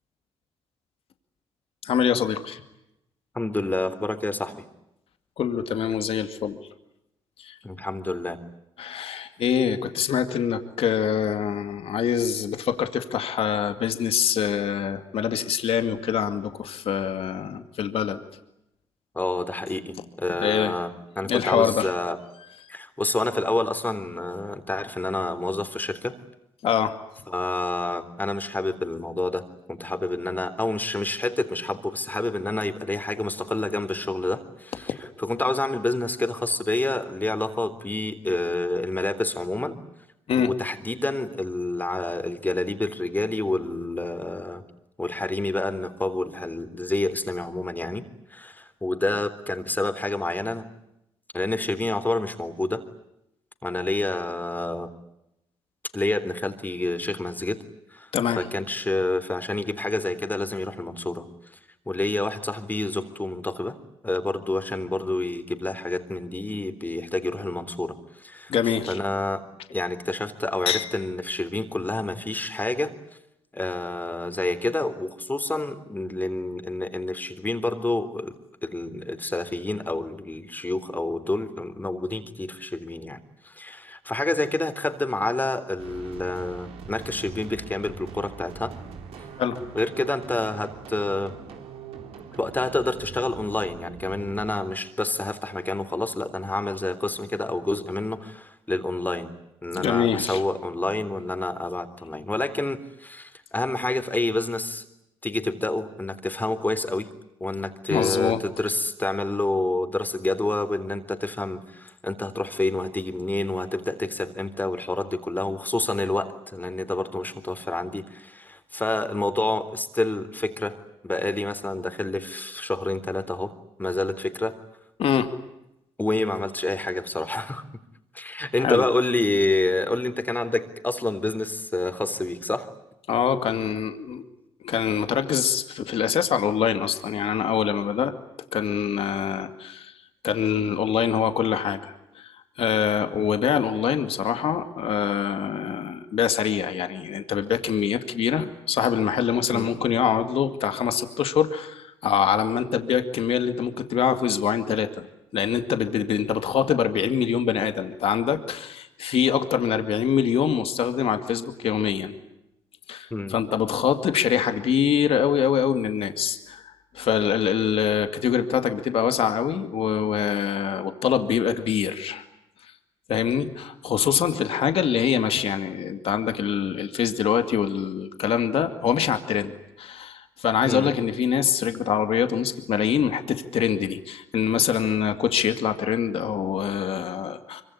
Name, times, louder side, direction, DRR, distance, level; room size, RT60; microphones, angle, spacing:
voice 1, 1.8-2.6 5.4-6.6 7.4-7.6 8.8-18.2 20.4-20.7 21.3-21.9 26.6-26.9 40.3-40.5 58.1-58.4 68.5-69.0 70.7-70.9 89.4-89.6 99.7-100.4 107.9-108.4 125.0-125.3 128.6-128.9 133.1-134.2 134.6-138.1 138.5-139.9 140.2-142.3 142.6-155.1 155.3-162.1 162.9-172.2 173.1-187.6, left 8 dB, 70° left, 8 dB, 2.4 m, -24 dB
voice 2, 3.3-4.6 7.6-8.4 19.1-22.2 22.7-26.2 27.3-39.8 40.3-44.6 45.0-50.7 51.3-52.8 53.6-54.9 55.9-57.6 57.9-58.1 58.4-61.3 61.9-63.8 64.0-69.4 69.7-72.9 73.5-78.3 78.6-83.2 83.4-88.7 89.7-91.3 92.4-99.3 99.6-104.9 105.2-107.1 107.4-120.8 121.0-123.5 123.8-124.6 126.0-127.6 128.1-132.7 143.2-143.3 149.5-149.7 163.1-163.4 180.7-180.9, left 2 dB, 15° left, 9 dB, 3.5 m, -28 dB
sound 1, 85.8-94.5, right 5 dB, 85° right, 3.9 m, -42 dB
25.0 x 24.5 x 9.8 m, 0.84 s
cardioid pair, 75°, 10 cm